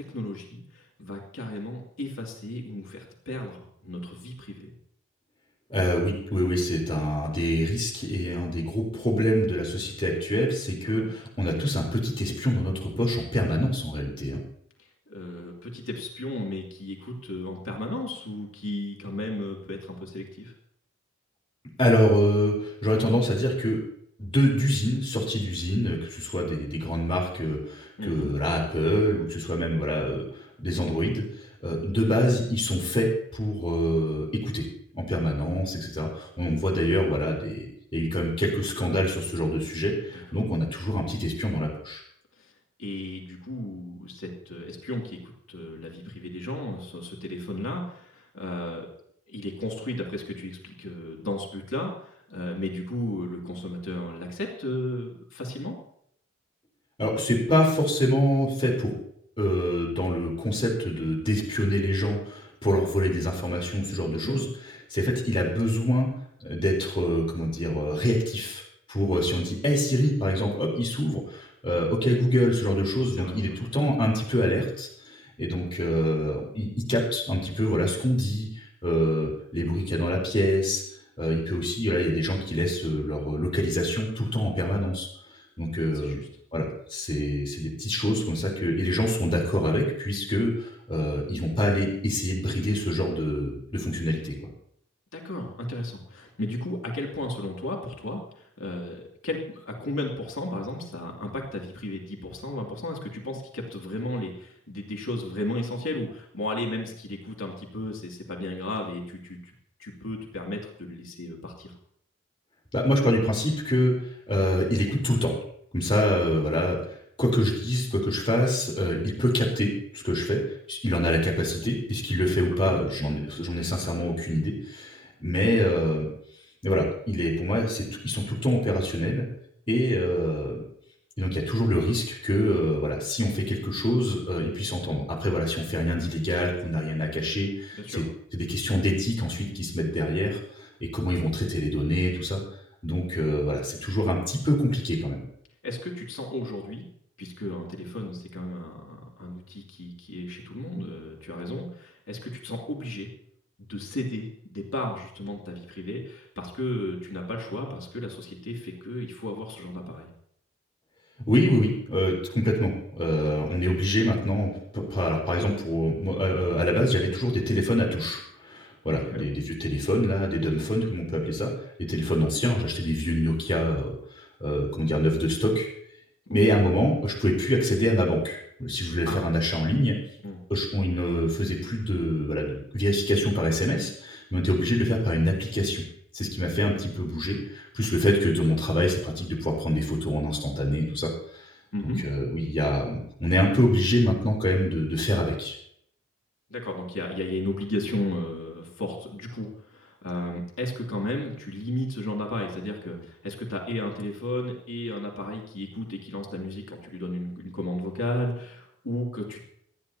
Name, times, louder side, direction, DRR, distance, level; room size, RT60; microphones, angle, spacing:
voice 1, 0.0-4.7 10.8-11.1 15.1-20.5 28.0-28.3 40.1-40.5 42.4-42.5 42.8-48.9 49.3-55.8 64.2-64.4 73.2-73.6 85.9-86.3 95.1-109.4 109.8-111.7 122.5-122.8 137.8-138.0 145.6-146.8 147.2-153.1 153.6-160.1 168.9-169.3 176.3-176.7 179.0-179.2 180.2-180.4 191.7-192.0 196.5-209.4, left 1 dB, 90° left, 0 dB, 2.7 m, -34 dB
voice 2, 5.7-14.4 21.8-23.8 24.2-34.6 34.9-42.0 57.0-58.9 59.4-64.5 64.9-66.1 66.4-68.6 68.9-80.8 81.2-85.1 85.6-86.2 86.5-94.3 112.7-114.0 114.3-115.3 115.7-116.8 117.2-120.4 120.7-126.1 126.6-129.2 129.7-130.6 131.2-138.0 138.3-142.4 142.8-145.2 161.3-171.5 171.9-175.7 176.3-180.0 180.5-185.8 186.1-191.1 191.4-191.5 192.0-195.5, equal, 25° left, -1 dB, 3.7 m, -26 dB
27.5 x 10.5 x 2.8 m, 0.69 s
head